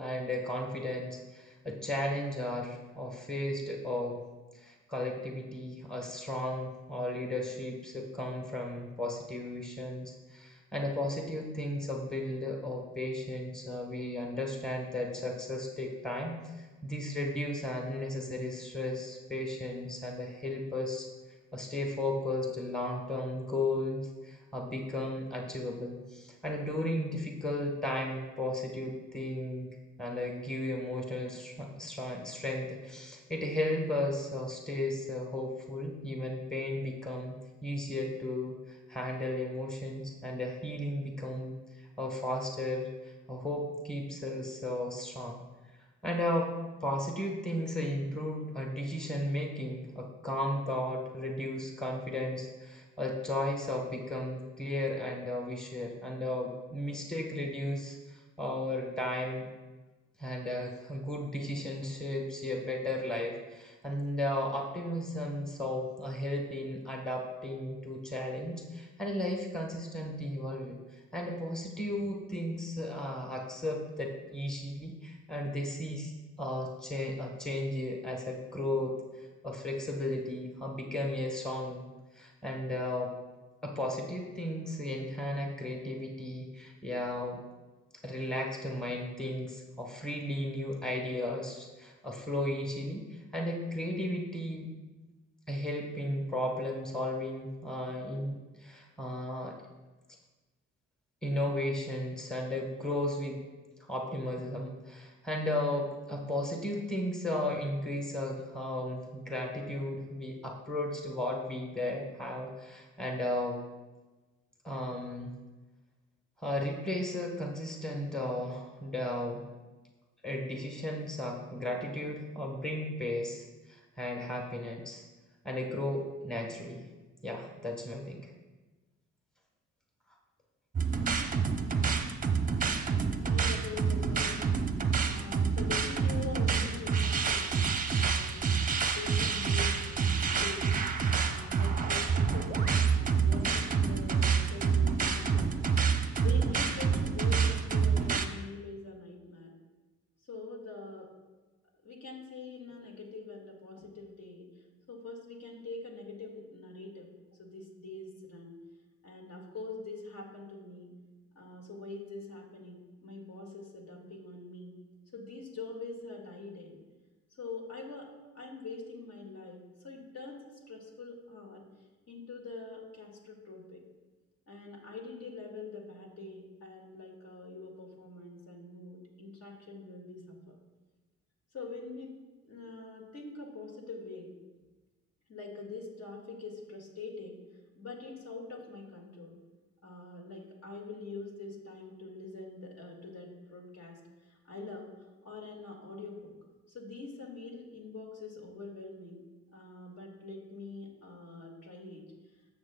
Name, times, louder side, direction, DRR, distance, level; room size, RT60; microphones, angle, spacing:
voice 1, 0.0-4.2 4.5-21.1 21.5-29.7 30.0-37.3 37.6-45.4 46.0-46.5 46.8-59.5 60.2-76.1 76.4-81.9 82.1-83.1 83.6-87.4 88.0-94.7 95.5-99.5 101.2-103.4 103.9-113.6 114.6-115.3 116.4-119.4 120.2-125.0 125.4-126.8 127.2-128.3, left 1 dB, ahead, 0 dB, 1.2 m, -35 dB
sound 1, 130.7-148.2, right 5 dB, 25° right, 0.6 m, -28 dB
voice 2, 133.2-134.6 135.1-137.5 137.9-138.5 138.9-140.7 141.2-142.7 143.0-145.5 145.8-149.5 150.2-151.1 151.8-154.5 154.9-157.1 157.4-158.6 159.0-160.9 161.4-164.8 165.1-166.8 167.4-171.6 172.1-173.8 174.5-180.6 181.5-182.1 182.4-184.3 185.3-187.4 187.8-189.3 189.8-194.9 195.2-196.3 196.7-199.3 199.5-202.0, left 4 dB, 55° left, 0 dB, 1.9 m, -44 dB
12.5 x 7.1 x 2.2 m, 1.2 s
cardioid pair, 90°, 30 cm